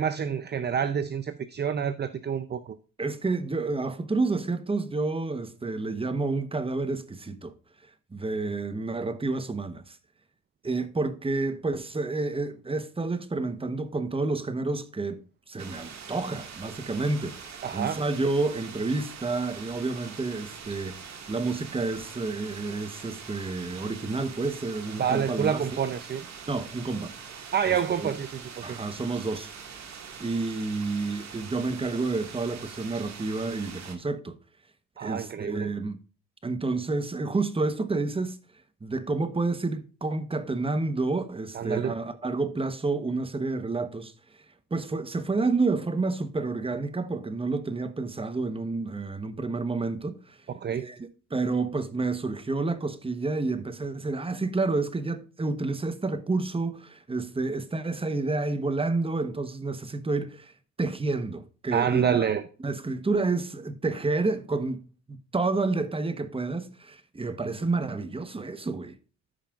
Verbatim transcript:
más en general de ciencia ficción. A ver, platícame un poco. Es que yo, a Futuros Desiertos yo este, le llamo un cadáver exquisito de narrativas humanas. Eh, porque pues eh, eh, he estado experimentando con todos los géneros que se me antoja, básicamente. Ajá. Ensayo, entrevista, y obviamente este, la música es, eh, es este, original, pues. eh, un Vale, compa tú lo la hace. compones, ¿sí? No, un compa. Ah, ya, un Este, compa, sí, sí, sí, ok. ajá, somos dos. Y yo me encargo de toda la cuestión narrativa y de concepto. Ah, increíble. Este, entonces, eh, justo esto que dices de cómo puedes ir concatenando este, Ándale. a, a largo plazo una serie de relatos, pues fue- se fue dando de forma súper orgánica porque no lo tenía pensado en un, eh, en un primer momento. Ok. Eh, pero pues me surgió la cosquilla y empecé a decir, ah, sí, claro, es que ya utilicé este recurso, este, está esa idea ahí volando, entonces necesito ir tejiendo, que la, Ándale. la escritura es tejer con todo el detalle que puedas y me parece maravilloso eso, güey.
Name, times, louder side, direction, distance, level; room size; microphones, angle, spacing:
voice 1, 0.0-2.8 17.6-18.1 25.0-26.3 27.5-28.8 35.0-35.7 41.5-41.9 50.5-50.8 61.7-62.5, right 8 dB, 35° right, 0.6 m, -28 dB
voice 2, 3.0-7.5 8.1-10.0 10.6-15.2 15.5-21.0 21.3-25.6 26.5-27.1 27.7-28.1 28.6-29.5 30.2-34.4 35.0-36.0 36.4-38.4 38.8-44.1 44.7-50.4 50.8-60.5 60.8-62.3 62.6-64.8 65.1-69.0, right 3 dB, 20° right, 1.1 m, -29 dB
sound 1, 15.6-34.0, right 6 dB, 65° right, 2.0 m, -43 dB
13.5 x 5.6 x 2.5 m
cardioid pair, 90°, 30 cm